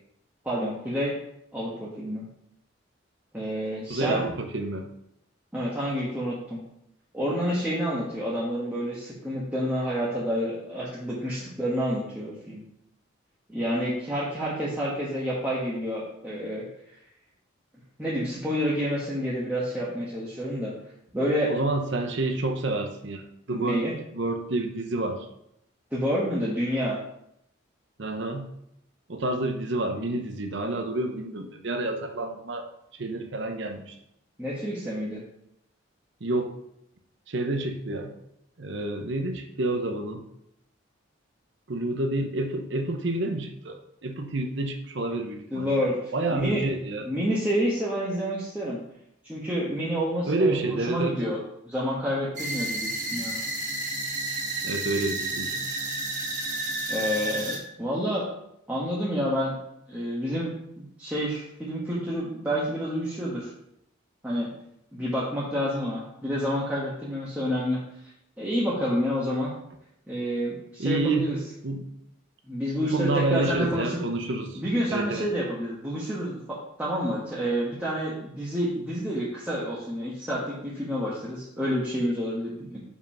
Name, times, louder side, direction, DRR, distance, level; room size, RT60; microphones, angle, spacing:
voice 1, 0.4-1.1 1.5-2.2 3.3-4.2 5.5-6.6 7.1-12.6 13.5-16.6 18.0-20.7 21.1-21.5 23.5-23.9 25.9-27.0 34.4-35.2 45.5-46.0 46.3-46.6 47.0-48.8 49.2-51.4 51.6-53.4 56.9-58.3 58.7-59.6 59.9-60.5 60.8-63.5 64.2-64.5 64.9-67.8 68.4-69.5 70.1-71.4 72.5-74.0 74.5-82.8, equal, 10° right, -8 dB, 1.2 m, -29 dB
voice 2, 3.9-4.9 21.5-23.2 23.5-23.8 24.1-25.3 28.0-28.5 29.1-33.9 36.2-36.5 37.3-38.1 38.6-40.2 41.7-43.8 44.0-45.8 46.1-47.1 50.3-51.2 54.6-55.6 70.8-71.3 71.6-71.9 72.8-74.6 74.9-75.3, right 2 dB, 60° right, 5 dB, 0.8 m, -29 dB
sound 1, 52.4-57.6, right 2 dB, 40° right, 1.5 m, -31 dB
5.3 x 5.0 x 5.6 m, 0.78 s
head